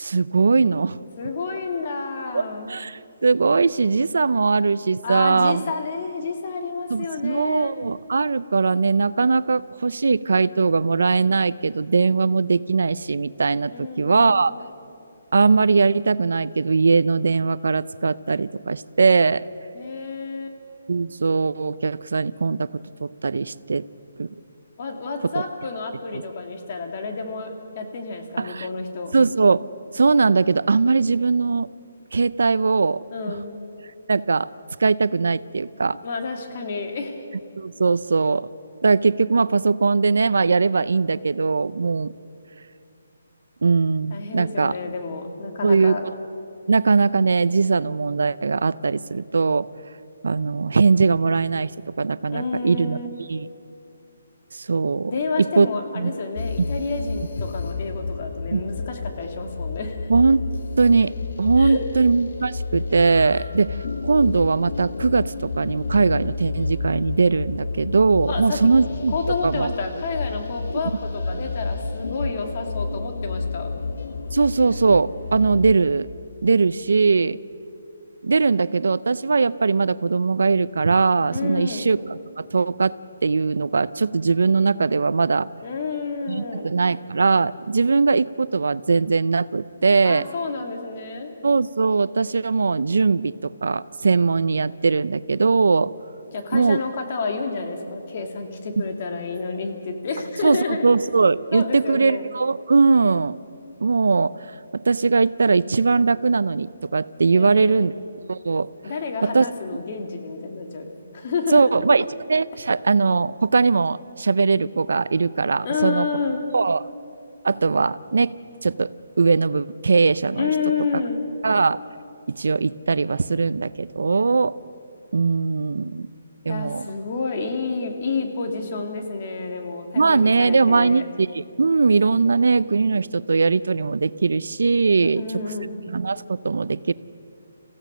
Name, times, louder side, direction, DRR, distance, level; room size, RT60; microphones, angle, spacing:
voice 1, 0.0-1.0 2.3-2.4 2.7-5.6 6.9-14.5 15.3-19.4 20.9-22.7 23.0-23.9 24.2-24.3 26.1-26.2 28.4-28.7 29.1-29.6 29.9-31.7 32.1-33.0 34.1-34.5 34.8-36.0 37.6-38.5 38.8-42.1 43.6-44.7 45.6-46.1 46.7-49.7 50.2-51.7 52.0-53.0 53.3-53.5 54.5-55.1 55.6-55.7 56.0-56.1 58.5-58.6 60.1-60.4 60.8-61.1 61.4-63.8 64.0-69.1 69.4-69.7 74.3-76.1 76.4-77.4 78.2-82.9 83.2-85.5 86.3-90.3 91.4-95.9 96.5-96.8 100.4-103.3 103.8-104.4 104.7-107.9 108.3-108.7 109.2-109.4 111.5-112.0 112.3-116.1 116.5-116.8 117.4-118.3 118.6-118.9 119.2-120.5 121.4-121.8 122.3-124.5 125.1-126.1 126.5-126.9 130.0-135.2 135.9-136.9, right 4 dB, 75° right, 18 dB, 0.5 m, -20 dB
voice 2, 1.2-2.7 5.0-7.7 13.7-14.5 19.7-20.5 24.8-29.1 33.1-33.5 36.0-37.2 44.1-46.0 52.3-53.1 55.1-60.1 61.6-61.8 63.3-63.4 68.3-68.7 69.1-73.7 81.3-81.9 85.6-86.7 90.0-91.3 96.3-100.9 101.5-102.3 107.3-107.9 108.8-110.9 111.1-111.6 115.6-116.4 120.3-121.2 126.5-131.0 135.0-135.7, left 4 dB, 40° left, 3 dB, 2.5 m, -29 dB
sound 1, 56.3-75.7, left 3 dB, 65° left, 1.3 m, -30 dB
28.0 x 16.0 x 6.3 m, 2.6 s
hypercardioid pair, 165°, 0 cm